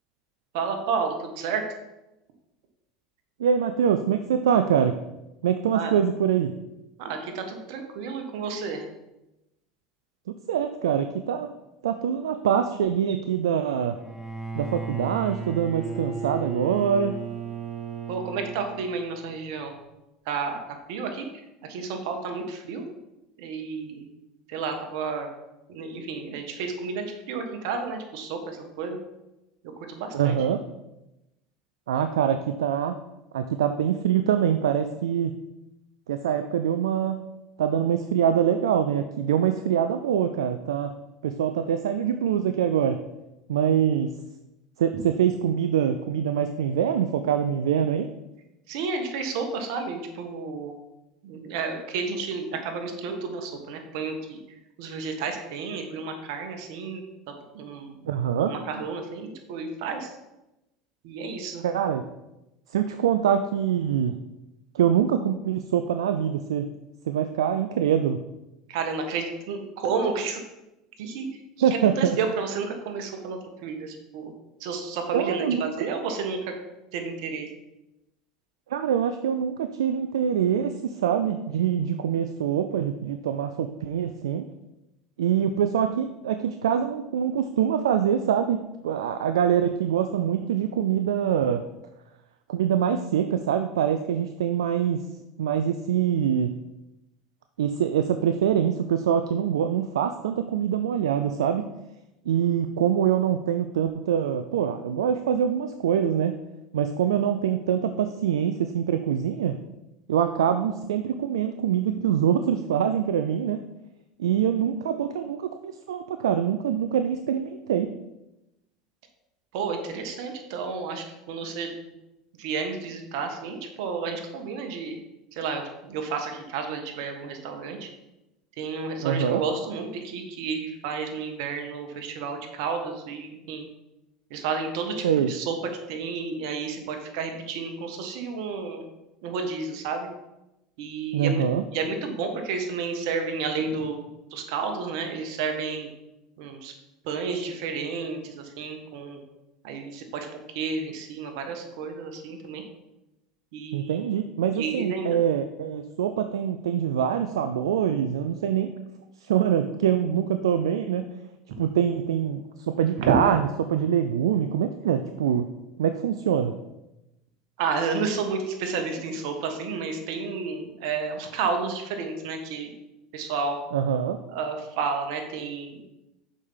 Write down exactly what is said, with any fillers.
Fala, Paulo, tudo certo? E aí, Matheus, como é que você tá, cara? Como é que estão as Ah, coisas por aí? aqui tá tudo tranquilo e com você? Tudo certo, cara. Aqui tá, tá tudo na paz. Cheguei aqui da, da faculdade, tô dando uma descansada agora. Pô, como é que tá o clima aí na sua região? Tá, tá frio aqui? Aqui em São Paulo tá muito frio e, sei lá, tava, enfim, a gente fez comida de frio aqui em casa, né? Tipo sopa, essas coisas. Eu curto bastante. Aham. Ah, cara, aqui tá, aqui tá bem frio também. Parece que, que essa época deu uma, tá dando uma esfriada legal, né? Aqui deu uma esfriada boa, cara. Tá, o pessoal tá até saindo de blusa aqui agora. Mas você fez comida, comida mais pro inverno, focada no inverno aí? Sim, a gente fez sopa, sabe? Tipo, é, que a gente acaba misturando tudo na sopa, né? Põe o que os vegetais que tem, aí põe uma carne assim, um, um Aham. macarrão assim, tipo, e faz. E é isso. Cara, se eu te contar que, que eu nunca comi sopa na vida, você, você vai ficar incrédulo. Cara, eu não acredito em como que isso. O que, que, que aconteceu pra você nunca comer sopa na sua vida? Tipo, seu, sua família não é Cara, eu de fazer nunca. ou você nunca teve interesse? Cara, eu acho que eu nunca tive interesse, sabe, de, de comer sopa, de, de tomar sopinha assim. E o pessoal aqui, aqui de casa não, não costuma fazer, sabe? A, a galera aqui gosta muito de comida, comida mais seca, sabe? Parece que a gente tem mais, mais esse, esse, essa preferência. O pessoal aqui não, go- não faz tanta comida molhada, sabe? E como eu não tenho tanta. Pô, eu gosto de fazer algumas coisas, né? Mas como eu não tenho tanta paciência assim pra cozinha, eu acabo sempre comendo comida que os outros fazem pra mim, né? E eu nunca, acabou que eu nunca comi sopa, cara. Nunca, nunca nem experimentei. Pô, interessante. Então, acho que quando você vier me visitar, assim, tipo, a gente combina de, sei lá, eu, eu faço aqui em casa, a gente vai a algum restaurante. Tem um restaurante que eu Aham. gosto muito aqui, que ele faz no inverno o festival de caldos e, enfim, eles fazem todo tipo de Sei. sopa que tem e aí você pode ficar repetindo como se fosse um, um rodízio, sabe? E é, mui- Aham. e é muito bom porque eles também servem, além do, dos caldos, né? Eles servem uns pães diferentes, assim, com. Aí você pode pôr queijo em cima, várias coisas assim também. E, Entendi. Mas e eles assim, ainda. é, é, sopa tem, tem de vários sabores. Eu não sei nem como é que funciona, porque eu nunca tomei, né? Tipo, tem, tem sopa de carne, sopa de legume. Como é que é? Tipo, como é que funciona? Ah, eu não sou muito especialista em sopa, assim, mas tem é, os caldos diferentes, né? Que o pessoal Aham. ah, fala, né? Tem.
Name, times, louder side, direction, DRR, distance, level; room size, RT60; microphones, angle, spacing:
voice 1, 0.5-1.6 5.7-5.9 7.0-8.8 18.1-19.7 20.2-22.8 23.4-24.0 24.5-25.3 25.7-29.0 29.8-30.4 44.9-45.0 48.7-50.7 51.2-54.4 54.8-58.1 58.4-60.1 61.0-61.6 68.7-70.4 71.0-71.4 71.7-74.3 74.6-76.5 76.9-77.5 119.5-121.7 122.4-125.0 125.3-127.9 128.6-133.7 134.3-135.6 135.9-138.8 139.2-140.1 140.8-141.4 141.7-145.9 146.4-146.7 147.0-149.2 149.6-150.3 150.5-152.6 153.5-154.1 154.5-155.2 163.0-163.1 167.6-172.7 173.1-173.6 174.3-175.8, right 5 dB, 70° right, 5 dB, 1.4 m, -31 dB
voice 2, 3.4-5.0 5.4-6.6 10.5-11.5 11.8-14.0 14.5-17.2 30.1-30.6 31.9-33.0 33.3-35.3 36.1-37.2 37.6-40.9 41.2-43.0 43.5-44.1 44.8-48.1 58.0-58.5 61.6-62.0 62.7-64.1 64.7-66.7 67.1-68.2 71.6-72.2 75.1-75.7 78.7-84.5 85.2-91.6 92.5-95.0 95.4-96.6 97.6-101.7 102.3-106.3 106.7-109.5 110.1-113.6 114.2-118.0 129.0-129.4 135.0-135.3 141.1-141.6 153.7-158.7 159.2-161.1 161.6-165.5 165.8-166.5 173.7-174.2, right 9 dB, 85° right, 9 dB, 0.4 m, -24 dB
Bowed string instrument, 14.0-19.2, right 5 dB, 5° left, 2.3 m, -35 dB
6.3 x 5.0 x 5.6 m, 0.94 s
hypercardioid pair, 90°, 3 cm